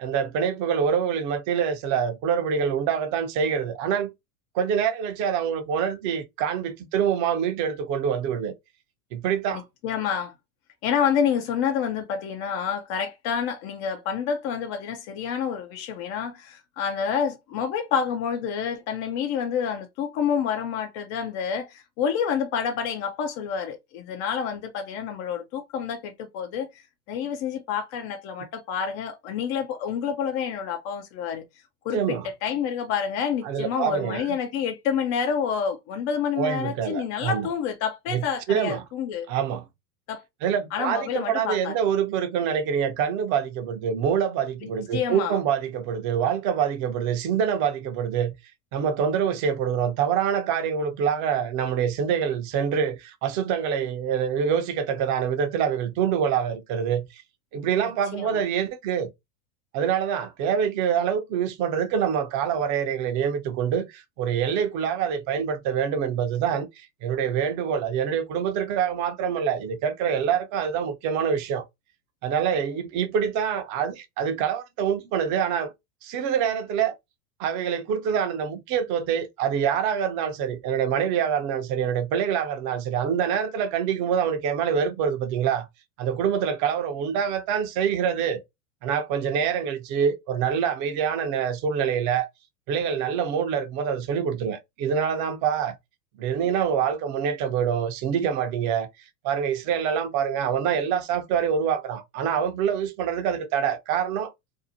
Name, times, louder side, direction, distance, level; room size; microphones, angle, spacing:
voice 1, 0.0-4.1 4.5-8.5 9.1-9.6 31.9-32.3 33.4-34.4 36.4-37.5 38.1-38.8 39.3-39.6 40.4-48.3 48.7-57.2 57.5-59.1 59.7-71.6 72.2-75.7 76.0-76.9 77.4-85.7 86.0-88.4 88.8-92.3 92.7-95.8 96.2-98.9 99.2-104.3, right 8 dB, 40° right, 0.6 m, -25 dB
voice 2, 9.5-10.3 10.8-31.5 31.8-39.3 40.1-40.2 40.7-41.8 44.9-45.4 58.1-58.5, left 7 dB, 35° left, 0.4 m, -28 dB
2.7 x 2.0 x 2.7 m
hypercardioid pair, 105°, 46 cm